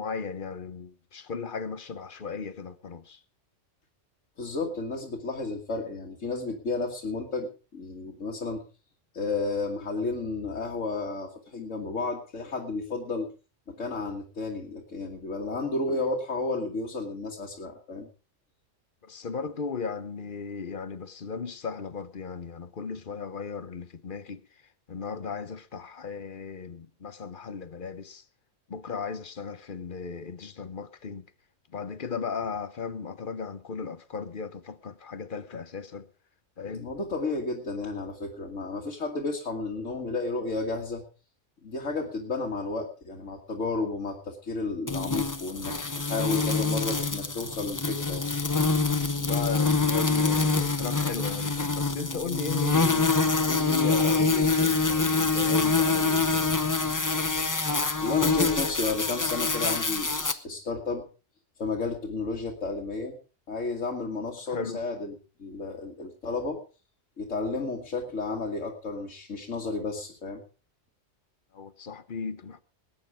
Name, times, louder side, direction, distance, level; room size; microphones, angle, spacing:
voice 1, 0.0-3.2 19.0-24.4 24.9-28.2 28.7-31.3 31.7-36.1 36.6-36.9 49.1-53.2 53.5-56.6 64.5-64.8 71.5-72.6, left 5 dB, 45° left, 1.0 m, -36 dB
voice 2, 4.4-8.6 9.1-13.3 13.7-18.1 36.7-41.0 41.6-48.3 58.0-61.1 61.6-63.2 63.5-66.6 67.2-70.4, left 3 dB, 80° left, 2.1 m, -32 dB
sound 1, 44.9-60.3, left 3 dB, 20° left, 0.6 m, -25 dB
20.0 x 9.1 x 4.8 m
omnidirectional pair, 1.3 m